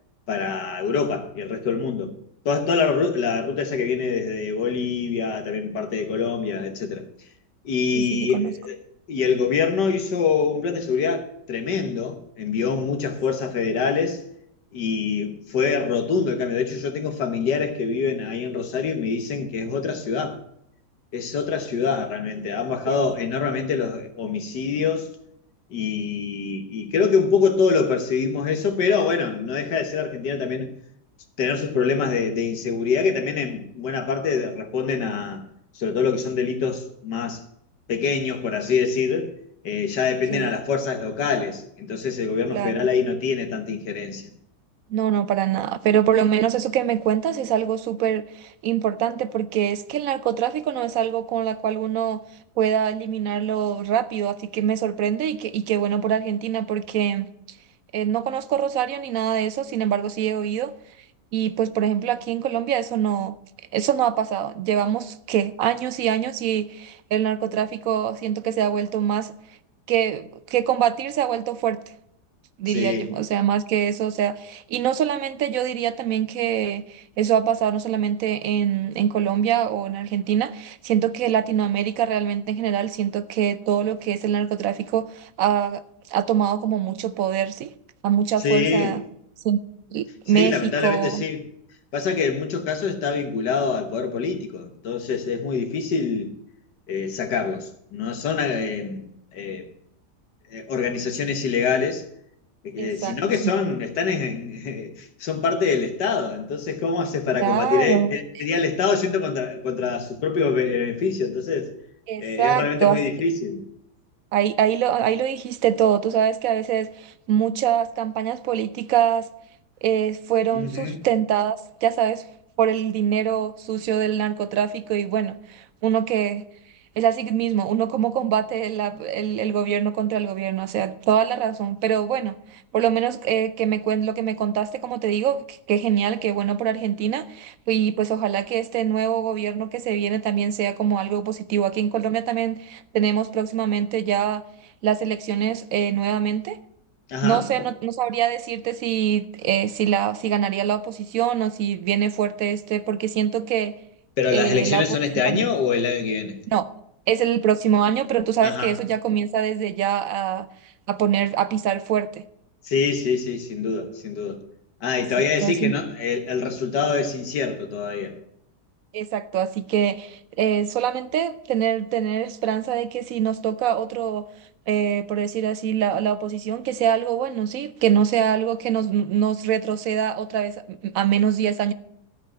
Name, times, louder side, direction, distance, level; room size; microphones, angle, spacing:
voice 1, 0.3-2.1 2.4-7.1 7.6-8.8 9.1-14.2 14.7-20.4 21.1-25.1 25.7-30.7 31.4-35.4 35.7-37.4 37.9-39.3 39.6-44.3 72.7-73.1 88.4-89.0 90.3-91.4 91.9-96.3 96.9-99.7 100.5-102.0 102.6-111.7 112.2-113.6 120.5-121.0 147.1-147.4 154.2-156.4 158.4-158.7 162.6-164.4 164.8-168.1, left 5 dB, 85° left, 1.8 m, -25 dB
voice 2, 7.9-8.5 22.9-23.1 40.3-40.5 42.5-42.9 44.9-52.2 52.6-57.3 57.9-60.7 61.3-63.3 63.7-69.3 69.9-71.8 72.6-85.8 86.1-87.7 88.0-89.0 89.4-89.6 89.9-91.2 102.8-103.5 107.4-108.2 112.1-113.0 114.3-119.3 119.8-122.2 122.6-126.4 127.0-144.4 144.8-146.6 147.2-153.7 154.3-154.8 155.3-155.5 156.5-156.7 157.1-160.5 160.9-162.2 165.4-165.7 168.9-174.2 174.7-181.7, right 9 dB, 65° right, 0.9 m, -24 dB
13.0 x 5.2 x 7.4 m
omnidirectional pair, 1.8 m